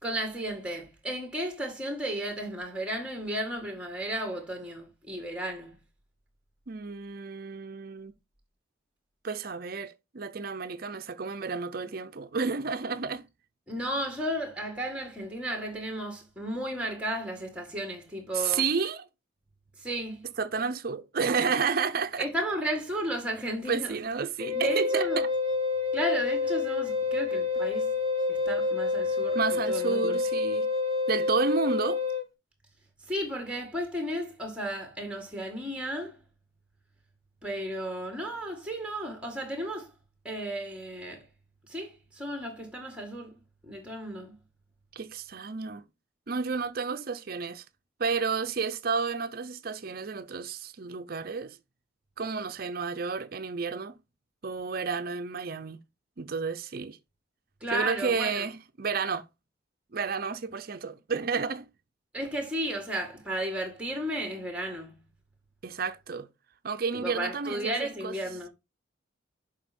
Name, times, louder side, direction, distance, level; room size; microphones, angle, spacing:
voice 1, 0.0-5.8 13.7-18.7 19.8-20.3 22.2-24.0 24.5-25.3 25.9-27.9 28.3-30.2 33.1-36.2 37.4-39.9 40.3-41.3 41.7-43.3 43.6-44.4 57.6-58.5 62.1-65.0 66.9-68.5, right 1 dB, 5° right, 1.8 m, -34 dB
voice 2, 6.7-8.1 9.2-13.3 18.3-19.1 20.4-22.3 23.7-25.3 29.3-30.7 31.1-32.0 44.9-45.8 46.3-47.6 48.0-51.6 52.2-54.0 54.4-55.8 56.2-57.0 57.7-59.2 59.9-61.7 65.6-66.3 66.6-68.1, right 5 dB, 45° right, 0.6 m, -31 dB
Wind instrument woodwind instrument, 24.4-32.2, left 3 dB, 20° left, 1.6 m, -28 dB
6.7 x 4.5 x 4.2 m
head